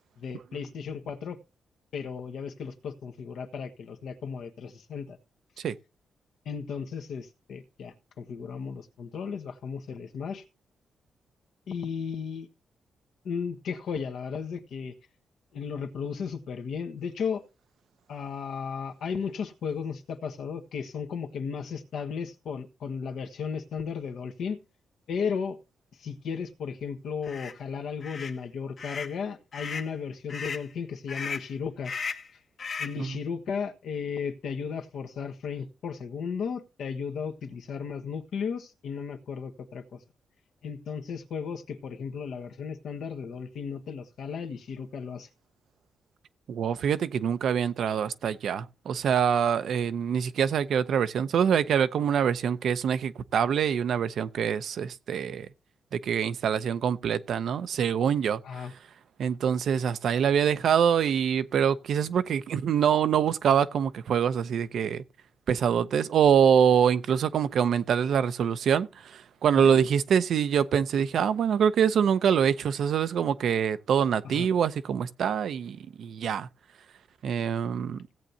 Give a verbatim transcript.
de PlayStation cuatro, pero ya ves que los puedes configurar para que los lea como de trescientos sesenta. Sí. Entonces, este, ya, configuramos los controles, bajamos el Smash y mm, qué joya, la verdad es de que lo reproduce súper bien. De hecho, ah, hay muchos juegos, no sé si te ha pasado, que son como que más estables con, con la versión estándar de Dolphin, pero si quieres, por ejemplo, jalar algo de mayor carga, hay una versión de Dolphin que se llama Ishiruka. El Ujú. Ishiruka eh, te ayuda a forzar frames por segundo, te ayuda a utilizar más núcleos y no me acuerdo qué otra cosa. Entonces, juegos que, por ejemplo, la versión estándar de Dolphin no te los jala, el Ishiruka lo hace. Wow, fíjate que nunca había entrado hasta allá. O sea, eh, ni siquiera sabía que había otra versión. Solo sabía que había como una versión que es una ejecutable y una versión que es este de que instalación completa, ¿no? Según yo. Ah, Entonces hasta ahí la había dejado y pero quizás porque no no buscaba como que juegos así de que pesadotes o incluso como que aumentarles la resolución. Cuando lo dijiste, sí yo pensé, dije, ah, bueno, creo que eso nunca lo he hecho, o sea, eso es como que todo ajá. nativo, así como está y, y ya. Em,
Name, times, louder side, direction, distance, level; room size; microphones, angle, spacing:
voice 1, 0.2-1.4 1.9-5.2 6.4-10.4 11.7-12.5 13.2-14.9 15.5-17.4 18.1-24.6 25.1-25.6 26.0-31.9 32.8-40.0 40.6-45.3 58.4-58.7 69.6-69.8 74.2-74.5, left 6 dB, 75° left, 1.4 m, -35 dB
Screaming Duck, 27.2-27.5 28.0-28.4 28.8-29.1 29.5-29.9 30.3-30.7 31.1-31.5 31.8-32.3 32.6-33.0, left 5 dB, 50° left, 1.2 m, -36 dB
voice 2, 46.5-55.5 55.9-58.7 59.2-65.0 65.5-76.5 77.2-78.0, right 8 dB, 70° right, 0.6 m, -25 dB
16.5 x 8.1 x 2.8 m
cardioid pair, 110°, 0 cm